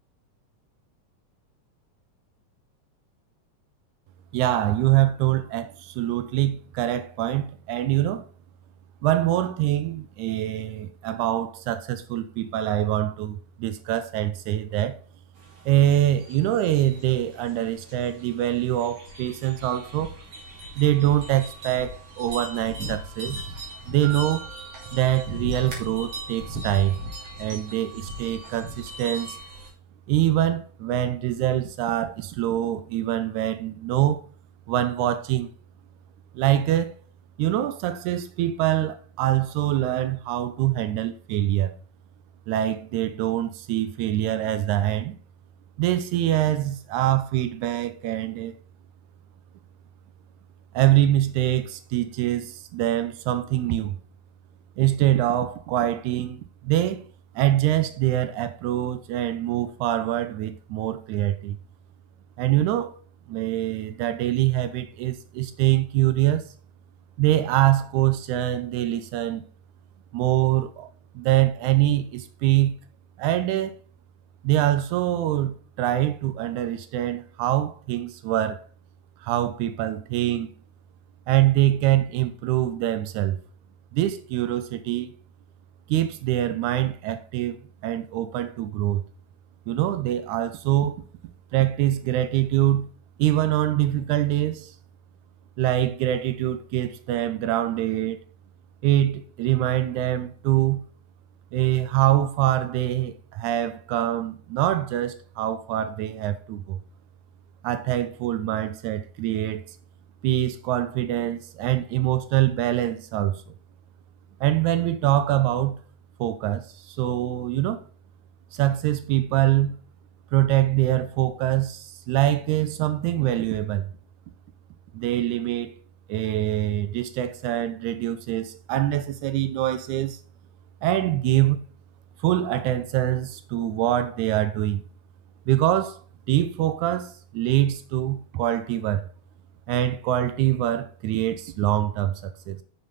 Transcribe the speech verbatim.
Yeah, you have told absolutely correct point. And you know, one more thing eh, about successful people I want to discuss and say that eh, you know eh, they understand the value of patience also. They don't expect overnight success. They know that real growth takes time and they stay consistent even when results are slow, even when no one watching. Like, uh, you know, success people also learn how to handle failure. Like, they don't see failure as the end, they see as a feedback, and uh, every mistake teaches them something new. Instead of quieting, they adjust their approach and move forward with more clarity. And you know, eh, the daily habit is staying curious. They ask questions, they listen more than any speak, and eh, they also try to understand how things work, how people think, and they can improve themselves. This curiosity keeps their mind active and open to growth. You know, they also practice gratitude even on difficult days. Like, gratitude keeps them grounded. It reminds them to eh, how far they have come, not just how far they have to go. A thankful mindset creates peace, confidence, and emotional balance also. And when we talk about focus, so you know, success people protect their focus like uh, something valuable. They limit a distraction, reduces unnecessary noises, and give full attention to what they are doing. Because deep focus leads to quality work, and quality work creates long term success.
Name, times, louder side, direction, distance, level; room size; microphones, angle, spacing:
voice 1, 4.3-8.3 9.0-15.0 15.7-20.2 20.8-23.5 23.9-24.5 24.9-27.0 27.4-29.4 30.1-34.3 34.7-35.5 36.3-37.0 37.4-41.7 42.5-45.2 45.8-48.5 50.7-54.0 54.8-57.1 57.4-61.6 62.4-63.0 63.3-66.5 67.2-69.4 70.1-70.9 71.2-72.7 73.2-73.8 74.4-78.6 79.2-80.5 81.3-83.4 83.9-85.1 85.9-89.0 89.7-91.0 91.5-92.9 93.2-94.8 95.6-98.2 98.8-100.8 101.5-106.8 107.6-109.8 110.2-113.4 114.4-115.8 116.2-117.8 118.5-119.7 120.3-123.9 124.9-125.7 126.1-130.2 130.8-131.6 132.2-134.8 135.5-136.0 136.3-139.1 139.7-142.6, right 13 dB, 90° right, 2.1 m, -24 dB
sound 1, 15.4-29.7, right 2 dB, 55° right, 3.7 m, -38 dB
6.6 x 6.6 x 5.3 m
omnidirectional pair, 3.4 m